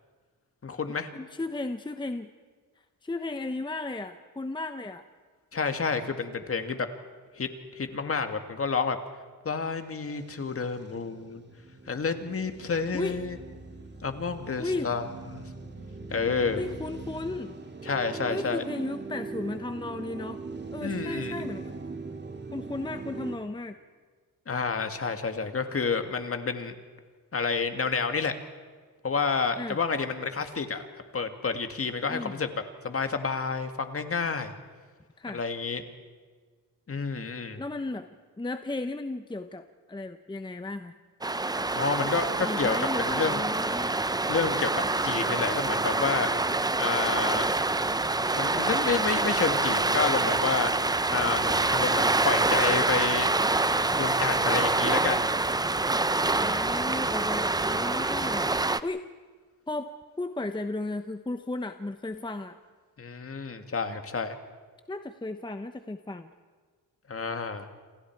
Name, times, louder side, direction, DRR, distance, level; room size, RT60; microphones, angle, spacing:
voice 1, 0.6-1.1 5.5-6.9 7.3-9.0 9.4-11.4 11.9-13.4 14.0-15.4 16.1-16.7 17.8-18.6 20.8-21.3 24.5-26.7 27.3-28.3 29.0-30.9 31.1-34.5 35.3-35.8 36.9-37.6 41.7-43.4 44.3-46.3 46.8-47.5 48.3-50.8 51.1-53.3 53.9-55.3 63.0-64.4 67.1-67.7, left 5 dB, 40° left, 7 dB, 2.0 m, -29 dB
voice 2, 1.1-2.3 3.0-5.0 12.9-13.2 14.6-14.9 16.6-17.6 18.3-20.4 20.7-21.8 22.5-23.8 29.6-29.8 32.1-32.4 35.2-35.4 37.6-38.1 38.4-40.9 41.6-41.7 42.4-43.9 56.3-58.4 58.8-59.0 59.7-62.6 64.9-66.3, left 2 dB, 15° left, 8 dB, 0.9 m, -35 dB
sound 1, 10.1-23.4, right 4 dB, 30° right, 2.2 m, -41 dB
sound 2, 41.2-58.8, right 2 dB, 10° right, 0.5 m, -26 dB
28.5 x 26.5 x 4.7 m, 1.5 s
cardioid pair, 95°, 35 cm